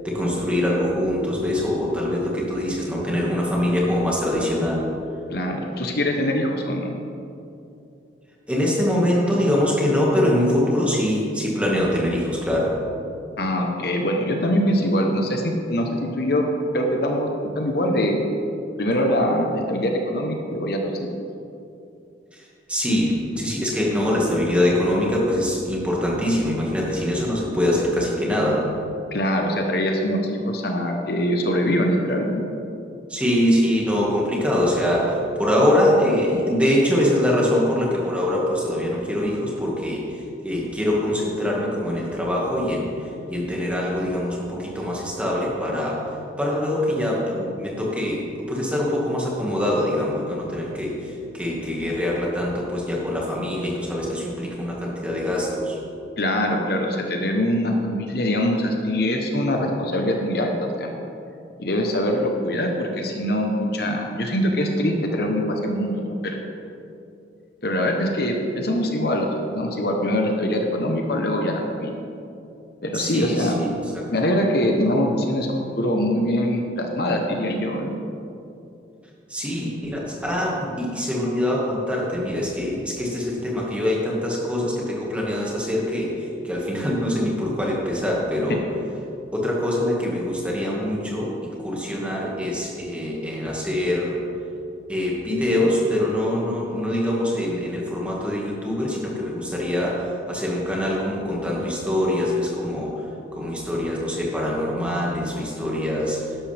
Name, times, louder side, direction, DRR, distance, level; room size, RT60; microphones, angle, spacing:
voice 1, 0.0-4.8 8.5-12.8 22.7-28.7 33.1-40.1 40.4-42.9 43.3-46.1 46.4-55.8 72.9-74.1 79.3-86.1 86.4-88.6 89.3-94.2 94.9-102.9 103.3-106.2, left 1 dB, 5° right, -4 dB, 1.9 m, -23 dB
voice 2, 5.3-6.9 13.4-16.5 16.7-18.2 18.8-20.9 29.1-32.4 56.2-60.5 60.8-60.9 61.6-66.4 67.6-72.0 72.8-73.6 74.1-77.9 88.5-88.6, equal, 55° left, 2 dB, 1.1 m, -23 dB
12.0 x 11.5 x 3.5 m, 2.7 s
head